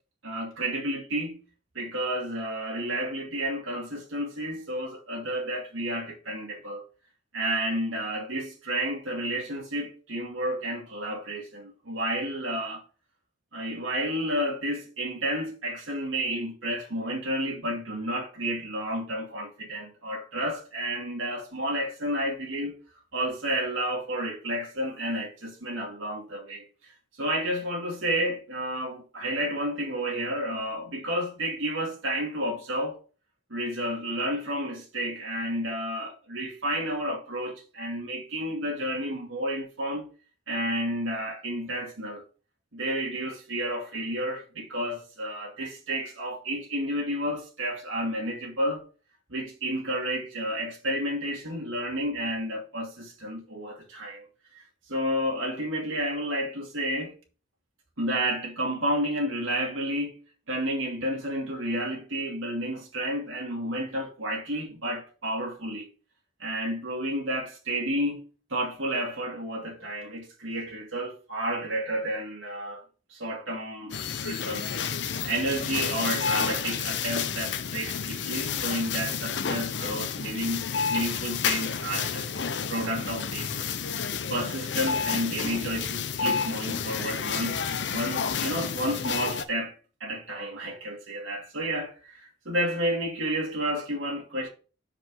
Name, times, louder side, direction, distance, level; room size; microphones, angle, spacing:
voice 1, 0.2-1.4 1.7-6.9 7.3-12.8 13.5-22.8 23.1-26.9 27.2-33.0 33.5-40.1 40.5-42.2 42.7-48.8 49.3-54.3 54.5-54.6 54.9-57.1 58.0-60.2 60.5-65.9 66.4-72.8 73.1-74.0 74.2-75.0 75.3-82.3 82.7-83.7 84.3-87.6 87.9-89.7 90.0-94.5, right 1 dB, 85° right, 2.2 m, -31 dB
sound 1, 73.9-89.4, left 6 dB, 60° left, 0.6 m, -30 dB
5.6 x 4.9 x 6.2 m
head